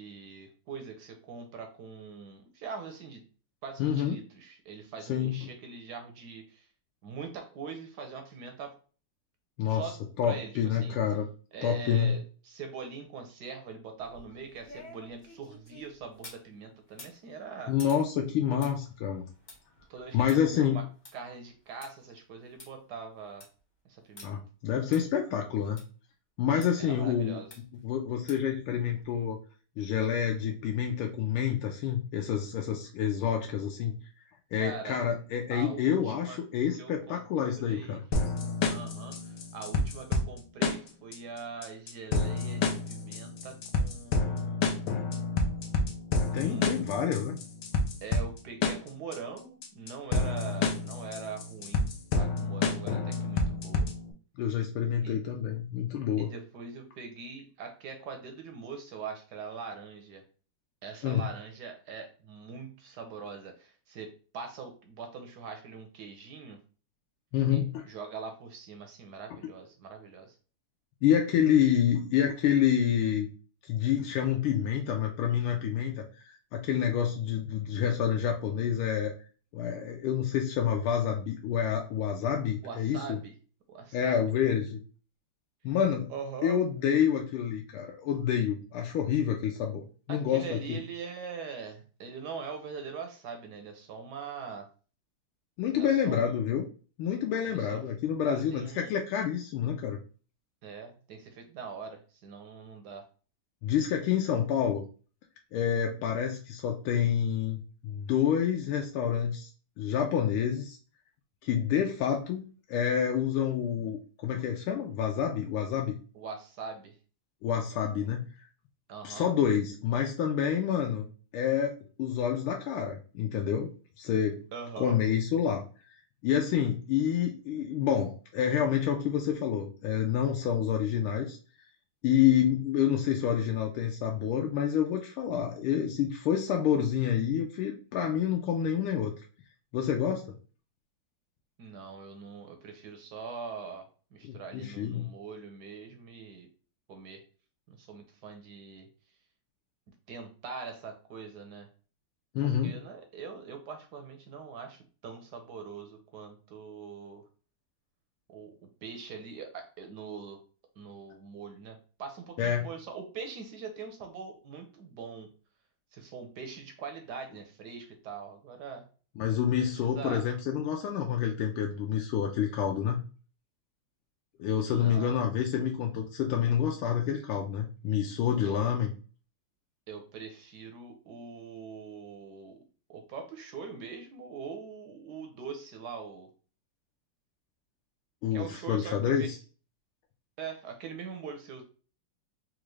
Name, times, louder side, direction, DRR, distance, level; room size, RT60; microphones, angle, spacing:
voice 1, 0.0-3.2 3.6-6.7 7.0-8.7 9.6-11.0 11.5-17.7 19.9-20.8 21.1-23.4 23.8-24.4 26.8-27.5 34.6-35.0 35.5-36.4 36.8-37.2 37.6-38.0 38.6-44.6 46.4-46.7 48.0-53.9 55.0-55.2 56.2-60.2 60.8-66.6 67.5-70.4 82.6-83.3 83.7-84.2 86.1-86.6 90.1-94.7 95.9-96.4 97.4-97.8 98.2-98.9 100.6-103.1 116.1-117.0 118.9-119.3 124.5-125.0 141.6-146.5 146.9-147.2 147.7-148.9 150.1-151.7 152.4-157.2 158.3-160.4 160.8-165.3 165.9-168.8 169.6-170.2 174.7-175.2 178.4-178.6 179.9-182.6 182.9-186.3 188.3-189.4 190.4-191.6, right 5 dB, 70° right, 5 dB, 1.0 m, -42 dB
voice 2, 3.8-4.2 5.1-5.4 9.6-9.9 10.2-11.3 11.6-12.2 17.7-19.2 20.1-20.8 24.2-25.8 26.4-27.4 27.8-29.4 29.8-33.9 34.5-38.0 46.3-47.4 54.4-56.3 61.0-61.2 67.3-67.9 71.0-73.3 73.7-79.1 79.5-83.0 83.9-84.8 85.6-86.1 86.4-90.8 95.6-96.6 97.0-100.0 103.6-104.8 105.5-107.6 107.8-109.5 109.8-110.8 111.4-116.0 117.4-118.3 119.0-121.1 121.3-123.7 124.0-124.4 124.8-125.6 126.2-131.4 132.0-139.1 139.7-140.3 144.3-145.1 152.3-152.8 162.4-162.6 169.2-173.0 174.4-178.9 188.2-189.3, left 9 dB, 85° left, 1 dB, 1.4 m, -28 dB
sound 1, 14.0-16.5 16.9-21.9 22.3-22.4 22.6-22.7 23.1-23.6 24.2-24.3 24.9-25.0 25.8-25.9 26.6-26.7 27.5-27.8 28.3-28.6 29.0-29.1, left 2 dB, 40° left, 0.6 m, -51 dB
sound 2, 38.1-54.1, left 3 dB, 70° left, 1.1 m, -29 dB
4.2 x 2.4 x 3.1 m, 0.38 s
omnidirectional pair, 2.3 m